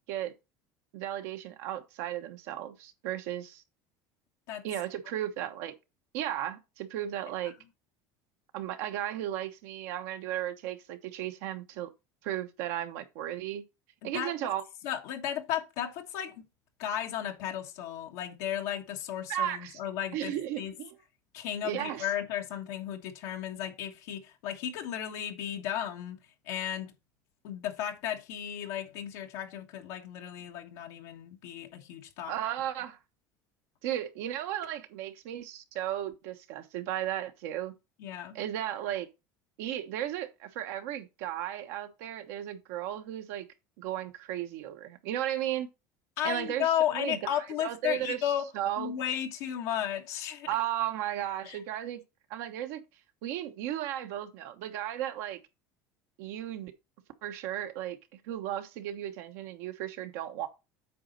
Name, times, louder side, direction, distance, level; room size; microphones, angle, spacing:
voice 1, 0.9-3.6 4.6-5.7 6.1-7.5 8.5-11.9 12.2-13.6 14.0-14.6 19.3-19.8 20.1-20.9 21.6-22.1 32.3-33.0 33.8-37.7 38.3-39.1 39.6-43.5 43.8-45.7 46.2-48.2 48.5-48.9 50.5-52.0 52.3-52.8 53.2-55.4 56.2-56.7 57.2-58.0 58.2-60.5, right 12 dB, 75° right, 1.2 m, -35 dB
voice 2, 14.0-14.5 14.8-16.4 16.8-20.7 21.3-26.2 26.4-26.9 27.4-32.3 38.0-38.4 46.2-48.5 48.8-50.5 51.4-51.6, left 10 dB, 80° left, 1.3 m, -34 dB
8.5 x 5.0 x 4.0 m
supercardioid pair, 100°, 9 cm